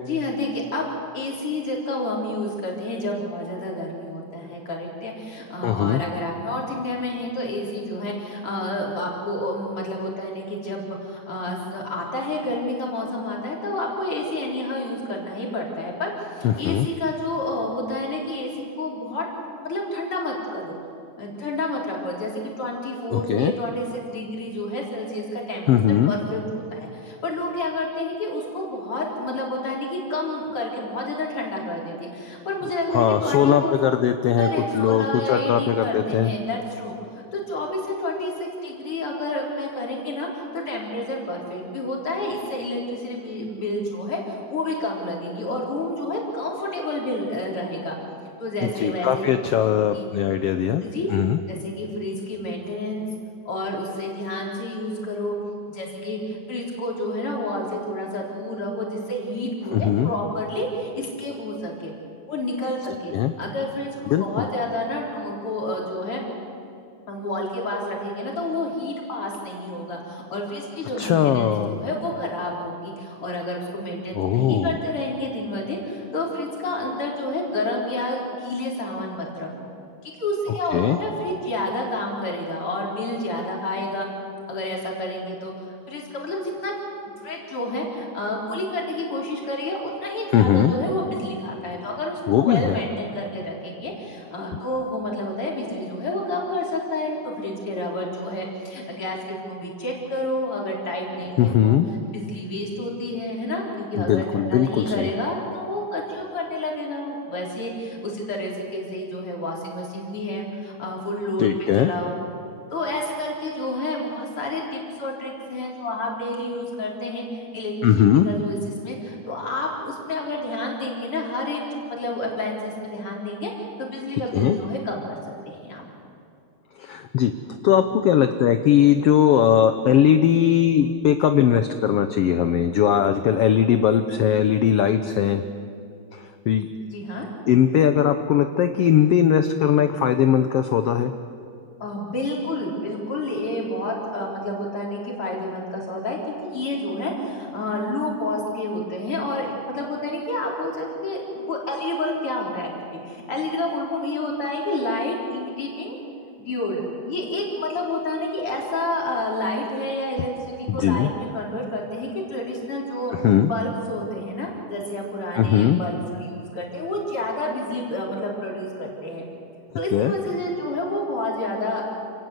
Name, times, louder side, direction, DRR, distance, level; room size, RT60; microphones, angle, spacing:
voice 1, 0.0-19.3 19.6-20.7 21.2-33.7 34.4-48.0 48.4-49.3 49.6-50.1 50.8-51.1 51.5-53.1 53.4-55.4 55.7-61.9 62.3-66.2 67.1-79.5 80.0-84.1 84.5-85.5 85.9-86.8 87.2-101.7 102.0-112.2 112.7-123.5 123.8-125.2 125.5-125.8 136.8-137.3 141.8-156.0 156.4-163.1 163.5-169.2 169.7-171.8, left 1 dB, 45° left, -1 dB, 4.7 m, -29 dB
voice 2, 5.6-6.0 16.4-16.9 23.1-23.5 25.7-26.1 32.9-34.5 34.7-36.3 48.8-50.8 51.1-51.4 59.7-60.1 63.1-63.3 64.1-64.4 70.9-71.8 74.1-74.8 80.7-81.0 90.3-90.7 92.3-92.8 101.4-101.9 104.0-105.1 111.4-111.9 117.8-118.3 124.3-124.6 126.8-127.3 127.6-135.4 136.1-136.7 137.5-141.1 160.7-161.1 163.1-163.5 165.3-165.8 169.9-170.1, left 10 dB, 70° left, 9 dB, 1.5 m, -19 dB
28.0 x 19.0 x 7.9 m, 2.5 s
omnidirectional pair, 3.3 m